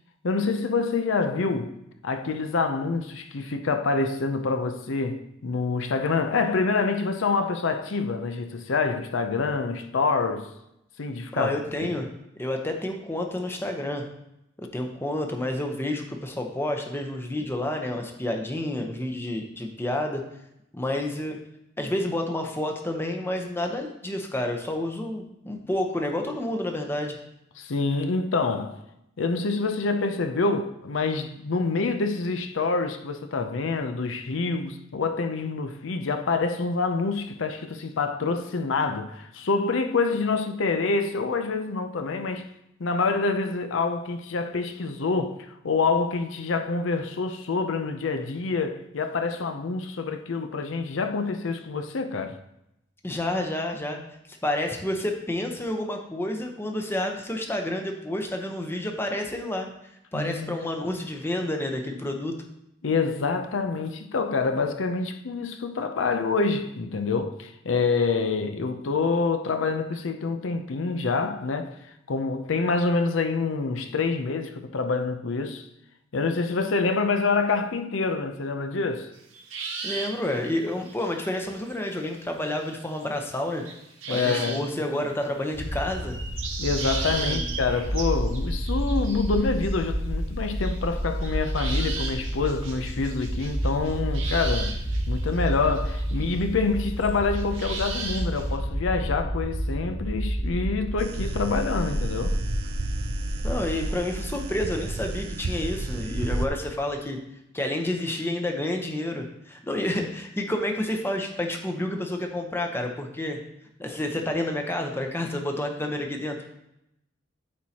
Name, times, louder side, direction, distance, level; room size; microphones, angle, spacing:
voice 1, 0.2-1.8 2.0-10.5 11.0-11.6 11.8-11.9 27.6-28.8 29.2-42.5 42.8-52.4 60.1-60.5 62.8-71.7 72.1-75.7 76.1-79.1 84.1-84.6 86.6-94.8 95.1-102.4, left 4 dB, 80° left, 0.6 m, -26 dB
voice 2, 11.3-12.1 12.4-14.1 14.6-20.2 20.7-21.4 21.8-27.2 53.0-54.0 54.3-59.7 60.1-62.5 79.8-83.6 84.1-86.2 87.1-87.5 103.4-107.2 107.5-113.4 113.8-116.4, left 1 dB, 10° left, 0.8 m, -29 dB
sound 1, 79.1-82.1 82.4-83.4 83.6-84.6 85.1-85.2 85.7-89.8 90.6-96.4 97.0-98.6, right 4 dB, 80° right, 1.4 m, -37 dB
sound 2, 85.6-103.9, equal, 50° left, 2.8 m, -29 dB
sound 3, 101.0-106.5, right 2 dB, 55° right, 0.6 m, -32 dB
12.5 x 4.7 x 2.8 m
head